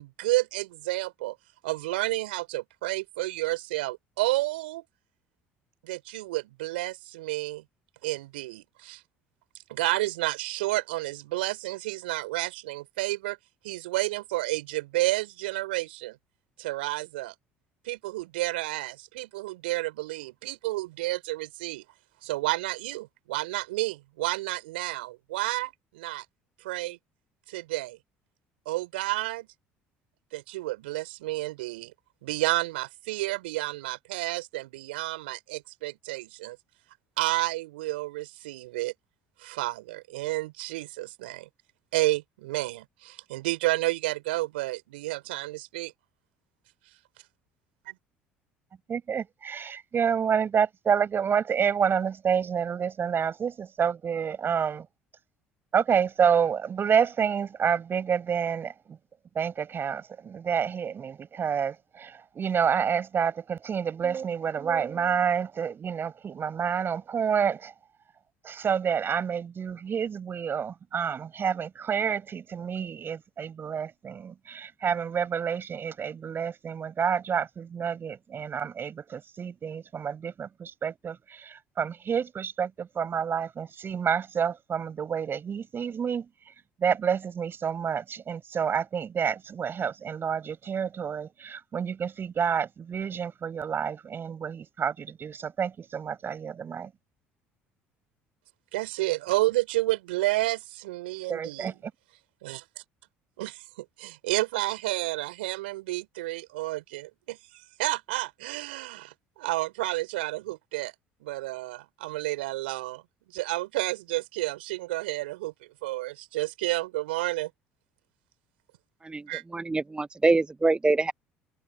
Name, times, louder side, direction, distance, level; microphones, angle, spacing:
voice 1, 0.0-1.3 1.6-4.8 5.8-7.6 8.0-9.0 9.7-13.4 13.6-16.2 16.6-17.3 17.9-21.8 22.2-26.2 26.6-27.0 27.5-28.0 28.7-29.5 30.3-31.9 32.2-36.6 37.2-38.9 39.4-41.5 41.9-45.9 47.9-48.0 98.7-101.7 102.4-102.6 103.4-107.4 107.8-109.1 109.4-110.9 111.2-113.0 113.3-115.5 115.8-117.5 119.3-119.4, right 19 dB, 80° right, 5.1 m, -30 dB
voice 2, 48.9-54.9 55.7-59.0 59.3-67.7 68.4-86.3 86.8-96.9 101.3-101.9, right 7 dB, 40° right, 7.7 m, -29 dB
voice 3, 119.5-121.1, right 3 dB, 15° right, 0.7 m, -24 dB
hypercardioid pair, 60°, 6 cm